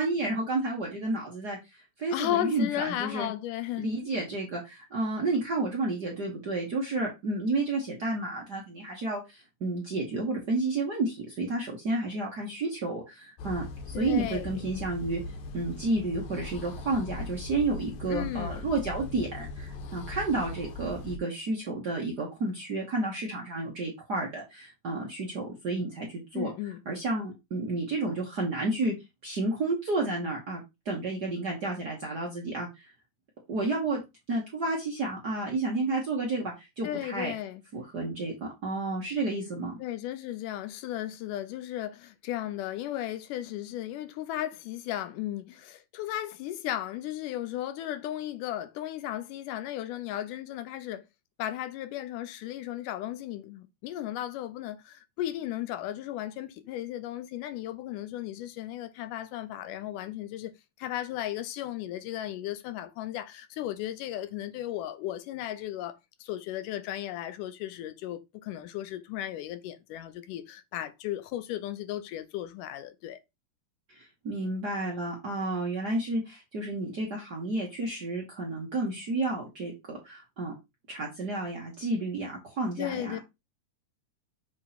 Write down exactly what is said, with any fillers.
业，然后刚才我这个脑子在飞速的哦，其运转，就实还好，是对。理解这个。嗯，那你看我这么理解对不对？就是，嗯，因为这个写代码，它肯定还是要，嗯，解决或者分析一些问题，所以它首先还是要看需求。嗯，所以你会对。更偏向于，嗯，纪律或者是一个框架，就是先有一个，呃，嗯。落脚点，啊，看到这个一个需求的一个空缺，看到市场上有这一块儿的，呃，需求，所以你才去做。嗯嗯。而像，嗯，你这种就很难去凭空坐在那儿，啊，等着一个灵感掉下来砸到自己啊，我要不，呃，突发奇想，啊，异想天开做个这个吧，就不对太对。符合你这个。哦，是这个意思吗？对，真是这样，是的是的，就是这样的。因为确实是因为突发奇想嗯，突发奇想就是有时候就是东一个东一想西一想，那有时候你要真正的开始把它就是变成实力的时候，你找东西你你可能到最后不能不一定能找到就是完全匹配的一些东西，那你又不可能说你是学那个开发算法的，然后完全就是开发出来一个适用你的这样一个算法框架。所以我觉得这个可能对于我我现在这个所学的这个专业来说，确实就不可能说是突然有一个点子，然后就可以把就是后续的东西都直接做出来的，对。明白了，哦，原来是就是你这个行业确实可能更需要这个，嗯，查资料呀、纪律呀、框架对对。呀。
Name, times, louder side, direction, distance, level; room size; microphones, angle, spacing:
voice 1, 0.0-1.6 2.0-3.3 3.8-15.2 15.5-26.5 26.9-28.9 29.2-32.7 33.5-34.0 34.3-37.3 37.7-39.7 73.9-80.5 80.9-83.1, right 2 dB, 50° right, 1.2 m, -31 dB
voice 2, 2.1-3.9 13.9-14.7 18.1-18.6 26.3-26.8 36.8-37.6 39.8-51.0 51.4-60.5 60.8-73.2 82.8-83.2, left 13 dB, 85° left, 2.3 m, -35 dB
sound 1, 13.4-21.2, left 3 dB, 70° left, 2.2 m, -39 dB
7.3 x 3.1 x 4.1 m
omnidirectional pair, 3.7 m